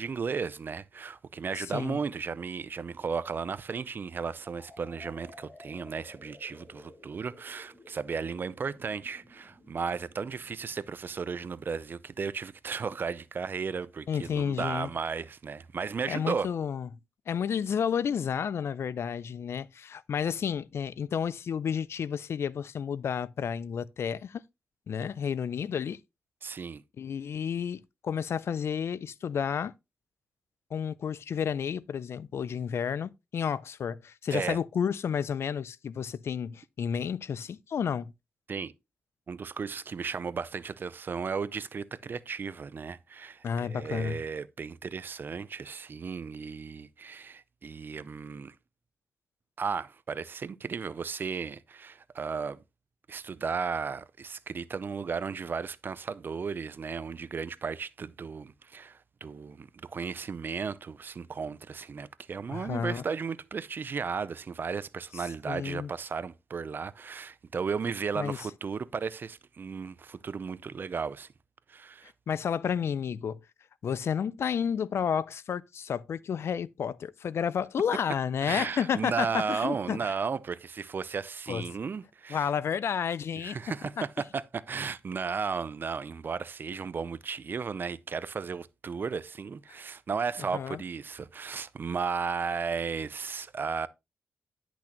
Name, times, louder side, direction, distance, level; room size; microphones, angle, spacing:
voice 1, 0.0-16.5 26.4-26.8 34.3-34.6 38.5-38.7 39.3-48.5 49.6-52.6 53.1-71.3 71.7-72.1 78.4-82.5 83.4-93.9, right 5 dB, 50° right, 0.5 m, -35 dB
voice 2, 1.6-2.0 14.1-14.9 16.1-16.9 17.3-24.4 24.9-26.0 27.0-29.7 30.7-38.1 43.4-44.2 62.5-63.0 65.1-65.9 68.2-68.4 72.3-73.4 73.8-80.2 81.5-81.6 82.3-83.6 84.0-84.1 90.5-90.8, left 7 dB, 70° left, 0.4 m, -31 dB
sound 1, 4.4-12.1, left 2 dB, 25° left, 3.7 m, -55 dB
10.5 x 6.0 x 2.9 m
wide cardioid pair, 100°, 5 cm